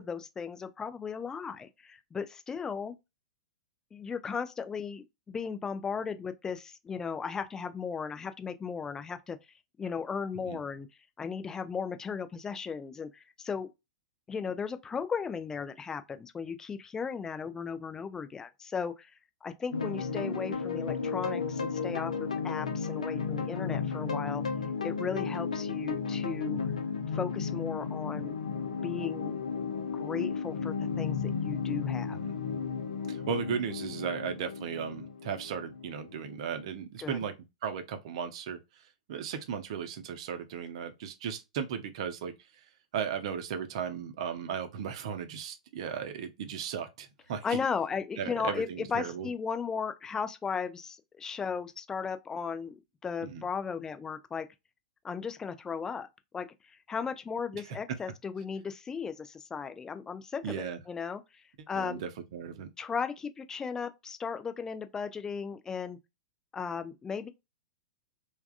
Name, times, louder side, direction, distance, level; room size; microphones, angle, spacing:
voice 1, 0.0-3.0 3.9-9.4 9.8-10.9 11.2-13.7 14.3-19.1 19.4-24.4 24.8-26.6 27.1-28.4 28.8-29.4 29.9-32.2 37.0-37.2 47.4-52.7 53.0-54.5 55.0-56.1 56.3-62.0 62.8-66.0 66.5-67.3, left 6 dB, 15° left, 0.4 m, -36 dB
sound 1, 19.7-36.6, left 5 dB, 75° left, 0.6 m, -34 dB
voice 2, 33.1-37.3 37.6-38.8 39.1-42.3 42.9-47.6 48.2-49.3 53.2-53.4 57.5-57.6 60.4-60.8 61.7-62.7, right 7 dB, 50° right, 0.6 m, -36 dB
3.4 x 2.3 x 2.4 m
figure-of-eight pair, 100°, 4 cm